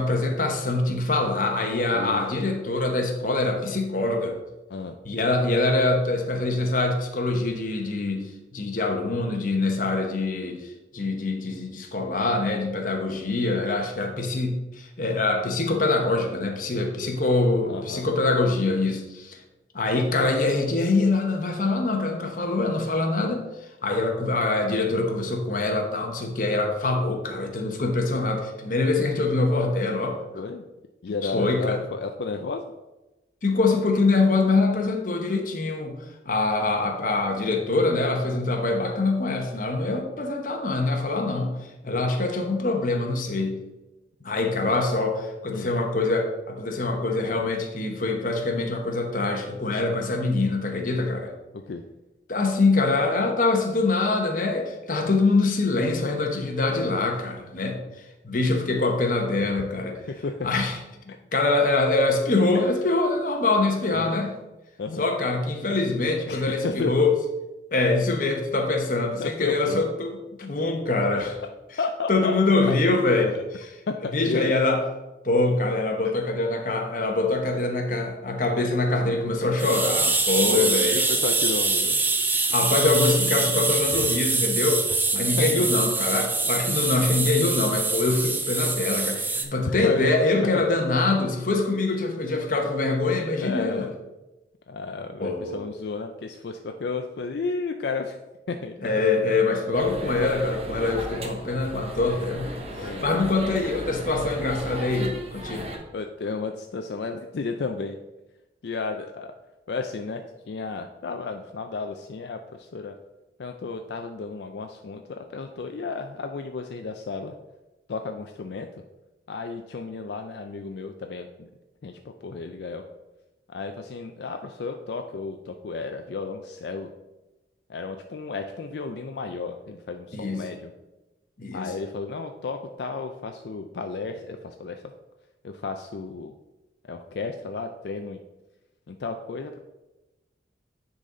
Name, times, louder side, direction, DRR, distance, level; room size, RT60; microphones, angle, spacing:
voice 1, 0.0-4.4 5.0-19.4 19.7-23.4 23.8-30.2 31.2-31.8 33.4-36.0 36.3-41.6 41.8-43.6 44.2-51.3 52.3-57.8 58.2-60.0 60.4-60.8 61.3-64.3 65.0-67.1 67.7-71.4 72.1-73.3 74.1-74.8 75.2-81.1 82.3-84.8 85.1-93.9 95.2-95.6 98.8-105.7 130.1-130.5 131.4-131.7, left 3 dB, 50° left, 3 dB, 1.0 m, -24 dB
voice 2, 1.9-2.2 4.7-5.0 17.7-18.1 30.3-30.6 31.0-32.6 41.9-42.1 44.6-44.8 45.5-45.7 51.5-51.8 60.1-60.5 63.9-64.2 64.8-65.0 66.3-66.9 69.2-69.8 71.8-72.3 73.2-73.3 73.9-74.5 79.4-79.5 80.5-82.0 85.4-85.5 89.3-90.2 90.5-90.7 93.4-93.9 94.7-98.2 98.5-98.7 102.7-103.3 105.4-108.0 108.6-109.3 109.7-112.9 113.4-117.3 117.9-118.7 119.3-121.5 121.8-122.8 123.5-126.9 127.7-130.7 131.5-134.8 135.4-136.3 136.8-138.2 138.9-139.6, left 4 dB, 70° left, 5 dB, 0.4 m, -33 dB
sound 1, 79.6-89.4, right 3 dB, 10° right, 0.5 m, -24 dB
sound 2, 99.7-105.8, right 1 dB, 35° right, 0.9 m, -36 dB
9.7 x 4.0 x 3.8 m, 1.0 s
head